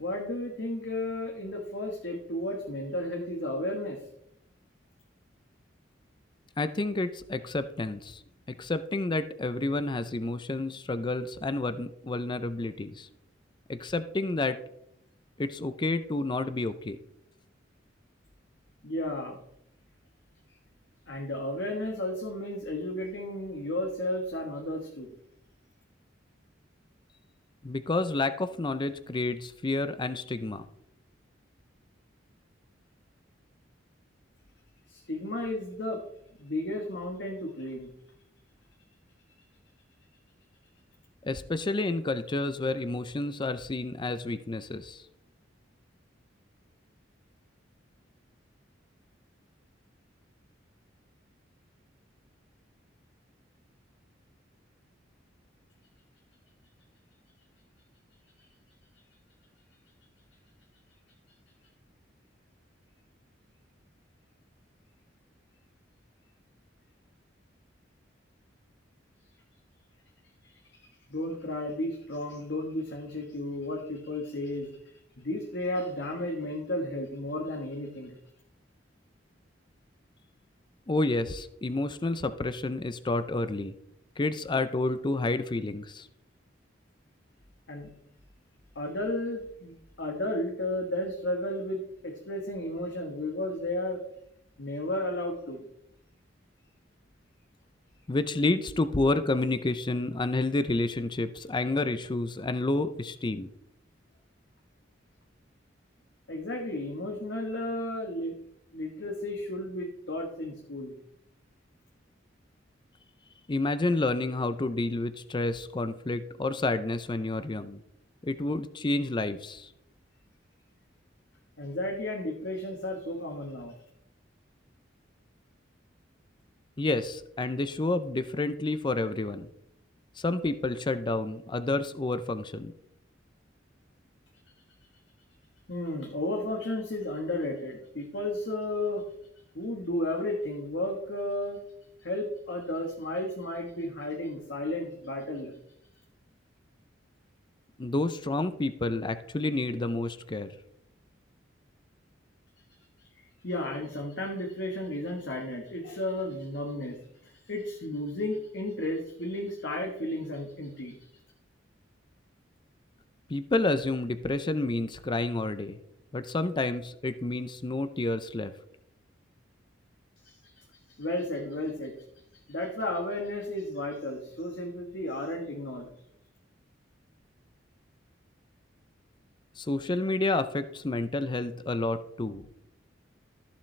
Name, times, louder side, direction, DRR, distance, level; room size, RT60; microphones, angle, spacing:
voice 1, 0.0-4.1 18.8-19.4 21.1-25.1 34.9-36.0 36.4-37.9 58.4-58.5 70.4-70.5 71.1-74.7 75.2-78.2 87.7-87.9 88.7-94.0 94.6-95.6 106.3-108.3 108.7-110.9 121.6-123.7 135.7-139.0 139.5-141.6 142.0-145.6 153.4-161.0 170.2-171.9 172.5-175.9, left 1 dB, 65° left, 2 dB, 1.3 m, -33 dB
voice 2, 6.6-8.2 8.6-13.1 13.7-14.6 15.4-17.0 27.6-30.7 41.2-45.0 80.9-83.7 84.2-86.1 98.1-103.5 113.5-117.8 118.2-119.7 126.8-129.5 130.2-132.7 147.8-150.5 163.3-165.8 166.1-168.5 179.6-182.4, left 2 dB, 25° left, 12 dB, 0.5 m, -29 dB
14.0 x 7.3 x 3.2 m, 0.79 s
head